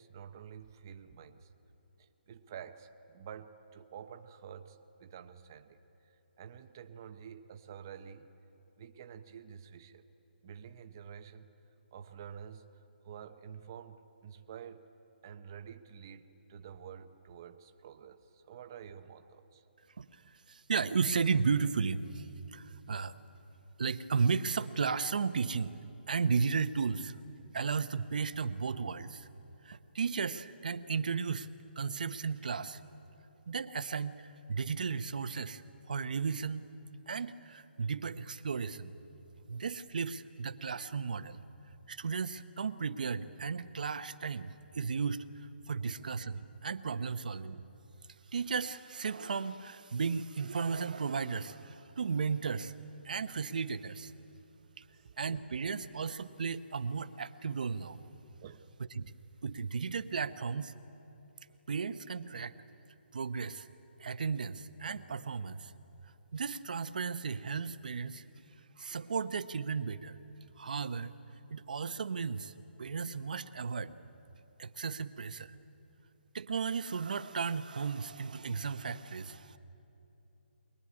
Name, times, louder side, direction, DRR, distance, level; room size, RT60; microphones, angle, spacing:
voice 1, 0.0-1.5 2.0-8.3 8.8-10.1 10.4-11.5 11.9-14.9 15.2-19.6 45.8-46.0 47.1-47.2 54.9-55.2 58.4-58.7, right 8 dB, 20° right, 9 dB, 0.7 m, -49 dB
voice 2, 20.5-23.1 23.8-25.8 26.1-27.2 27.5-29.3 29.6-31.5 31.8-32.8 33.5-35.6 35.9-36.6 37.1-38.9 39.5-41.4 41.9-47.6 48.3-52.7 53.0-54.1 54.8-54.9 55.2-58.0 59.0-59.1 59.4-60.7 61.7-62.5 63.1-63.7 64.0-65.7 66.3-68.2 68.8-70.2 70.6-71.1 71.5-72.5 72.8-73.9 74.6-75.5 76.3-79.6, right 5 dB, 45° right, 12 dB, 0.9 m, -34 dB
22.5 x 22.5 x 9.7 m, 3.0 s
hypercardioid pair, 180°, 6 cm